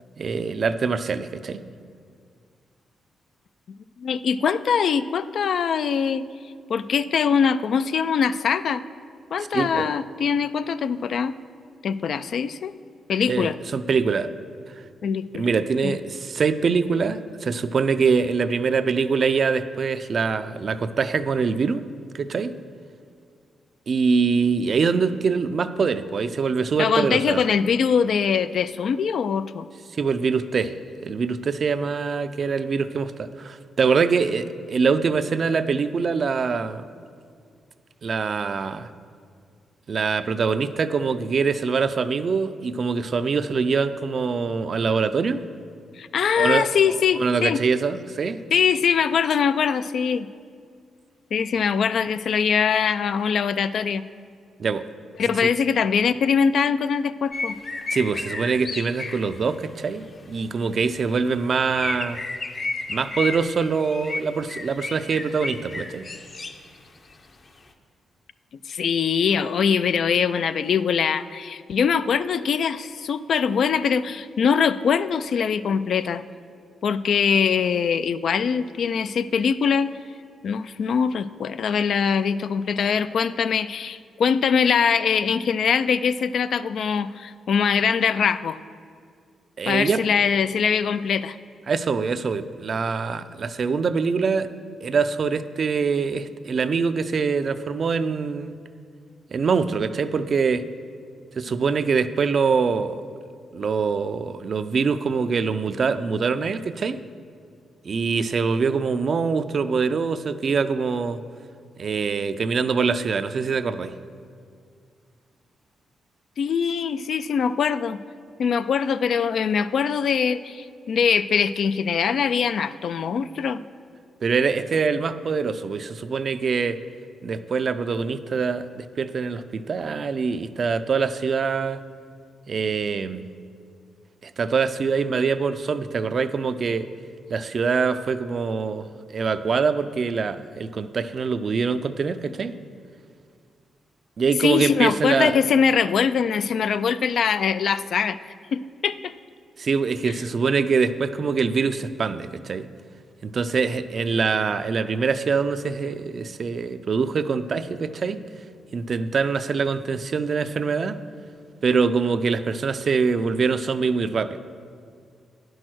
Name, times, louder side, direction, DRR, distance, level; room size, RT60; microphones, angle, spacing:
voice 1, 0.2-1.6 9.4-9.9 13.3-14.3 15.3-21.8 22.1-22.5 23.9-27.4 30.0-36.9 38.0-38.9 39.9-45.4 46.4-48.4 54.6-54.8 55.4-55.5 57.9-62.2 62.9-66.1 89.6-90.0 91.7-94.5 94.8-98.6 99.3-100.6 101.4-103.0 103.5-107.0 107.8-111.2 111.8-113.9 124.2-126.8 127.2-131.8 132.5-133.3 134.2-136.9 137.3-142.6 144.2-145.4 149.6-152.7 153.2-158.2 158.7-161.0 161.6-164.4, right 5 dB, 50° right, 12 dB, 0.4 m, -24 dB
voice 2, 4.0-6.3 6.7-8.8 9.3-11.3 11.8-12.7 13.1-13.5 15.0-15.5 15.8-15.9 26.8-29.7 46.0-47.6 48.5-50.3 51.3-54.0 55.2-57.6 68.7-76.2 76.8-79.9 80.4-88.6 89.7-91.4 116.4-118.0 118.4-123.6 144.4-149.1, left 6 dB, 65° left, 13 dB, 0.3 m, -22 dB
sound 1, 57.3-59.2 61.2-61.3 61.7-66.5 67.1-67.2 67.6-67.7, left 3 dB, 40° left, 0.7 m, -32 dB
9.8 x 6.3 x 6.2 m, 2.2 s
cardioid pair, 85°, 0 cm